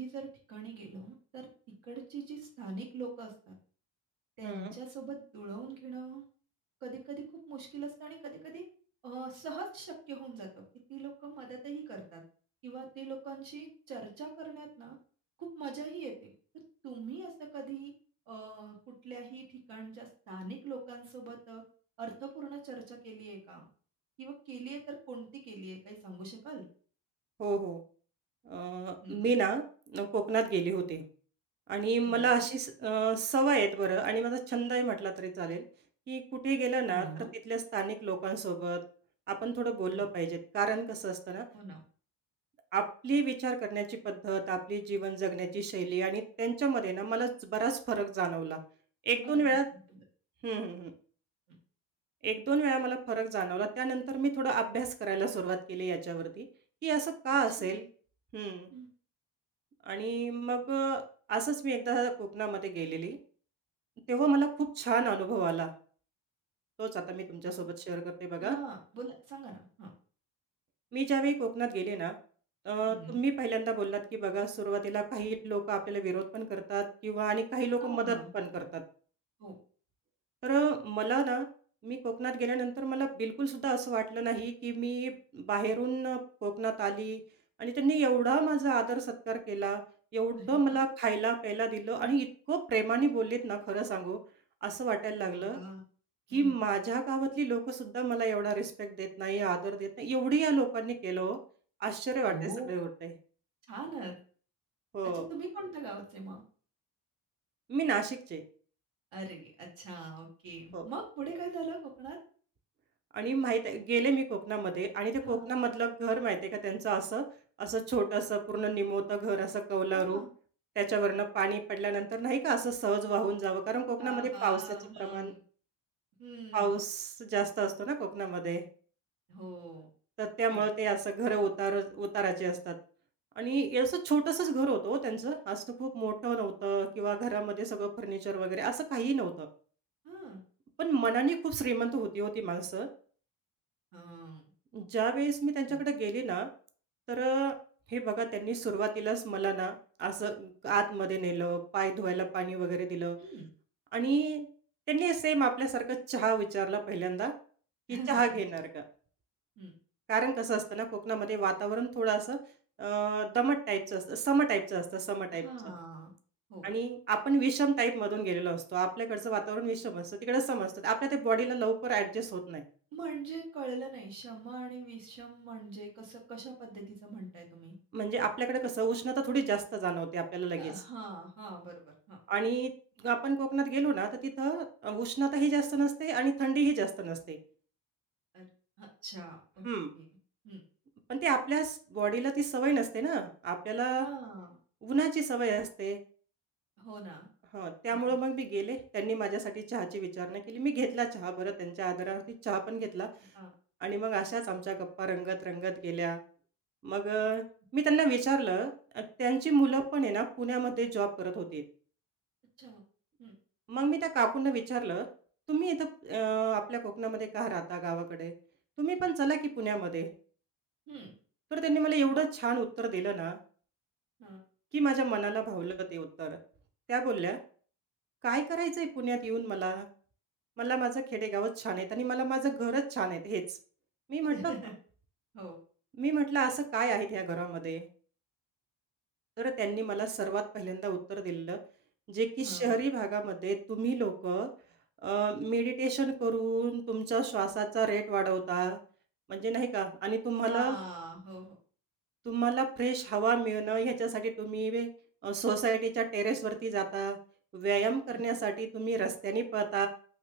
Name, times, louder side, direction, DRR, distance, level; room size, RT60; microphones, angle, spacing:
voice 1, 0.0-1.5 1.8-3.6 4.4-6.2 6.8-8.6 9.0-10.6 10.9-12.2 12.6-15.0 15.4-16.3 16.8-17.9 18.3-21.6 22.0-23.7 24.2-26.6 29.0-29.3 32.0-32.5 36.9-37.3 39.9-40.1 41.5-41.8 49.2-50.0 57.6-57.8 58.7-58.9 67.6-67.7 68.4-69.9 72.9-73.2 77.8-78.3 79.4-79.6 90.4-90.9 92.0-92.2 95.2-95.8 96.3-96.6 102.3-102.7 103.7-104.2 105.1-106.4 109.1-112.2 115.2-115.7 119.9-120.3 124.0-125.4 126.2-126.7 129.3-129.9 130.5-130.6 140.0-140.4 143.9-144.4 145.7-145.8 153.2-153.5 157.9-158.4 159.6-159.7 165.3-166.1 166.5-166.7 172.9-177.8 180.6-182.2 188.3-188.5 188.8-189.6 189.9-190.1 190.4-190.6 194.0-194.6 196.8-197.3 203.3-203.5 212.6-212.8 213.2-213.4 220.9-221.1 222.1-222.2 224.2-224.4 234.3-234.7 235.3-235.6 242.4-242.8 250.5-251.6 258.1-258.2, right 4 dB, 85° right, 1 dB, 1.0 m, -43 dB
voice 2, 4.4-4.7 27.4-27.8 28.5-29.6 29.9-31.0 31.7-35.6 36.1-37.1 37.5-38.8 39.3-41.4 42.7-48.6 49.1-49.7 50.4-50.9 52.2-56.5 56.8-57.9 58.3-58.7 59.9-61.0 61.3-63.2 64.1-65.7 66.8-68.6 70.9-72.2 72.6-78.8 80.4-81.5 81.8-87.2 87.6-89.8 90.1-94.2 94.6-95.6 96.3-101.4 101.8-103.1 104.9-105.2 107.7-108.4 110.7-110.8 113.1-117.2 117.6-120.2 120.8-124.6 125.0-125.3 126.5-128.6 130.2-132.7 133.4-139.5 140.8-142.9 144.7-146.5 147.1-147.5 147.9-153.2 153.9-154.5 154.9-157.3 157.9-158.8 160.1-162.4 162.8-165.4 166.6-172.6 177.9-180.7 182.3-182.7 183.0-187.4 189.6-189.9 191.1-194.1 194.8-196.0 197.5-203.1 203.8-206.2 206.8-207.4 207.7-211.6 213.7-215.1 215.5-218.3 218.8-220.1 221.5-223.4 224.7-226.4 226.9-227.4 228.2-229.9 230.6-233.6 234.1-234.5 236.0-237.9 239.4-241.6 242.1-244.5 245.0-248.8 249.3-250.8 252.3-254.9 255.2-257.2 257.5-259.9, right 5 dB, 25° right, 7 dB, 0.4 m, -31 dB
3.0 x 2.4 x 3.2 m, 0.43 s
cardioid pair, 65°, 47 cm